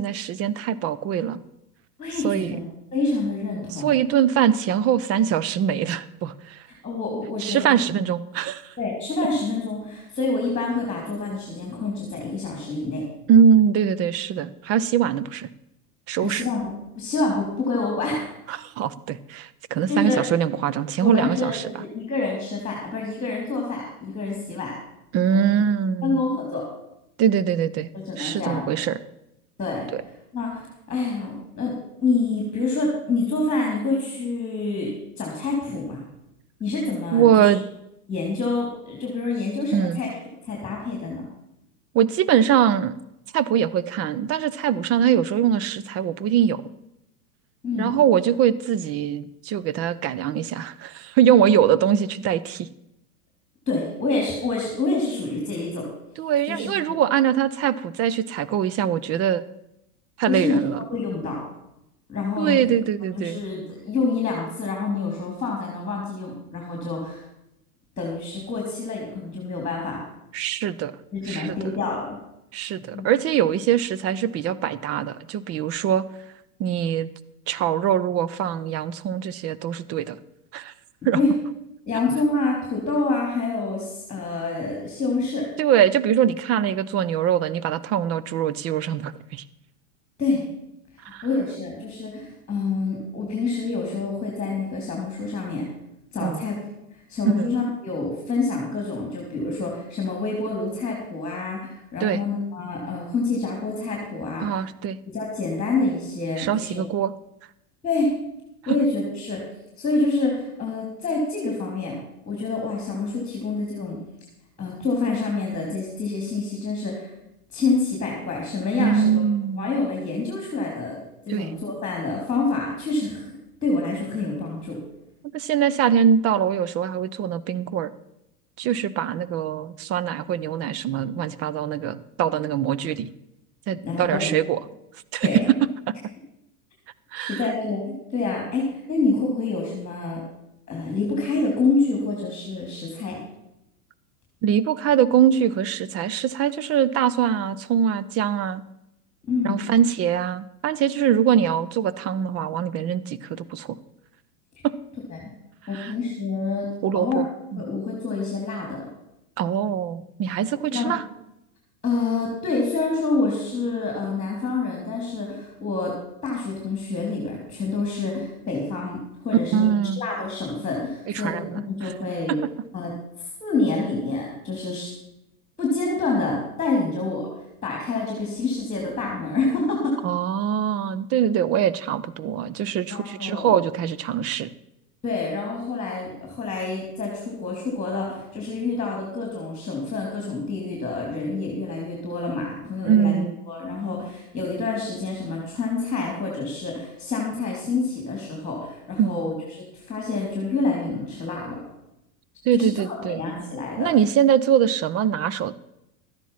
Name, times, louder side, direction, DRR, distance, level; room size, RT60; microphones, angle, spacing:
voice 1, 0.0-1.4 2.2-2.6 3.7-6.6 7.4-8.7 13.3-15.5 16.1-16.5 18.5-21.7 25.1-26.2 27.2-27.9 28.2-29.0 37.1-37.7 39.7-40.0 41.9-43.0 43.3-46.6 47.7-52.7 56.2-59.4 60.2-60.8 62.4-63.4 70.3-70.9 71.3-71.6 72.5-76.0 76.6-77.1 77.5-80.2 80.5-80.7 81.0-81.2 85.6-89.4 91.1-91.2 96.2-96.4 97.3-97.5 102.0-102.2 104.4-105.0 106.4-107.1 118.8-119.7 121.3-121.5 125.3-127.9 128.6-133.1 133.7-134.6 135.1-135.4 137.1-137.4 144.4-148.6 149.4-153.8 154.6-154.7 155.7-155.9 156.8-157.6 159.4-161.0 169.5-170.0 171.1-171.5 171.8-171.9 180.0-184.5 192.9-193.3 199.0-199.2 202.5-203.2 203.8-205.5, right 9 dB, 30° right, 17 dB, 0.7 m, -22 dB
voice 2, 2.0-2.6 2.9-3.9 6.8-7.6 8.8-13.0 16.2-18.3 19.9-20.2 21.0-24.7 25.3-25.5 26.0-26.7 27.9-28.9 29.6-29.9 30.3-34.9 35.2-36.0 36.6-37.5 38.1-40.2 40.4-41.3 47.6-48.0 53.7-55.9 56.5-57.0 60.3-60.6 60.9-61.4 62.1-62.7 63.1-67.2 68.0-70.0 71.1-72.2 72.9-73.1 81.1-81.3 81.9-85.5 90.2-90.4 91.2-95.7 96.1-96.6 97.1-104.6 105.1-106.8 107.8-108.1 108.7-109.4 109.8-112.0 112.3-114.0 114.6-117.1 117.5-119.3 119.6-121.0 121.3-123.3 123.6-124.8 133.8-134.3 135.2-135.5 137.2-140.2 140.7-143.2 149.3-149.7 155.1-155.3 155.7-156.7 156.9-157.2 157.6-158.9 160.7-161.0 161.8-166.0 166.2-169.7 170.0-172.4 172.7-174.9 175.6-177.3 177.6-180.0 182.9-183.6 185.0-201.6 202.5-203.9, left 3 dB, 15° left, -1 dB, 3.7 m, -27 dB
13.0 x 10.0 x 5.8 m, 0.84 s
hypercardioid pair, 115°, 46 cm